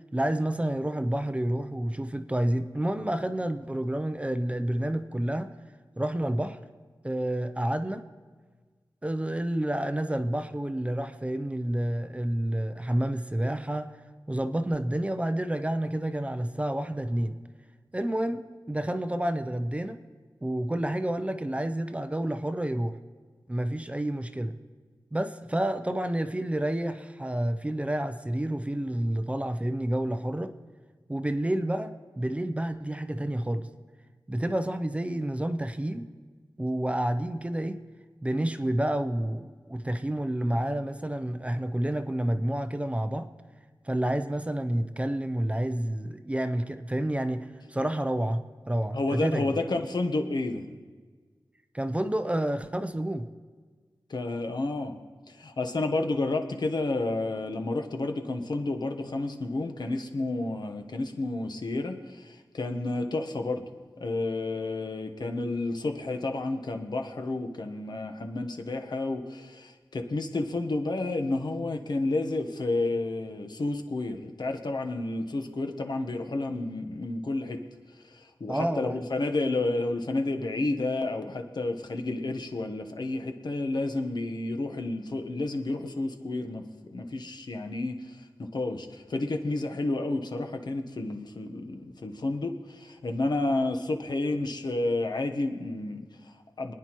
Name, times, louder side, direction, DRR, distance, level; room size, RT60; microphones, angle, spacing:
voice 1, 0.1-5.5 6.0-6.6 7.0-8.0 9.0-13.9 14.3-17.4 17.9-20.0 20.4-23.0 23.5-24.6 25.1-30.5 31.1-33.7 34.3-36.1 36.6-37.8 38.2-43.3 43.8-49.5 51.7-53.3 78.5-79.0, right 1 dB, 15° right, 9 dB, 0.6 m, -29 dB
voice 2, 48.9-50.7 54.1-55.0 55.3-63.7 64.0-77.6 77.9-96.7, left 2 dB, 60° left, 5 dB, 1.0 m, -31 dB
25.5 x 9.6 x 3.0 m, 1.4 s
wide cardioid pair, 95°, 8 cm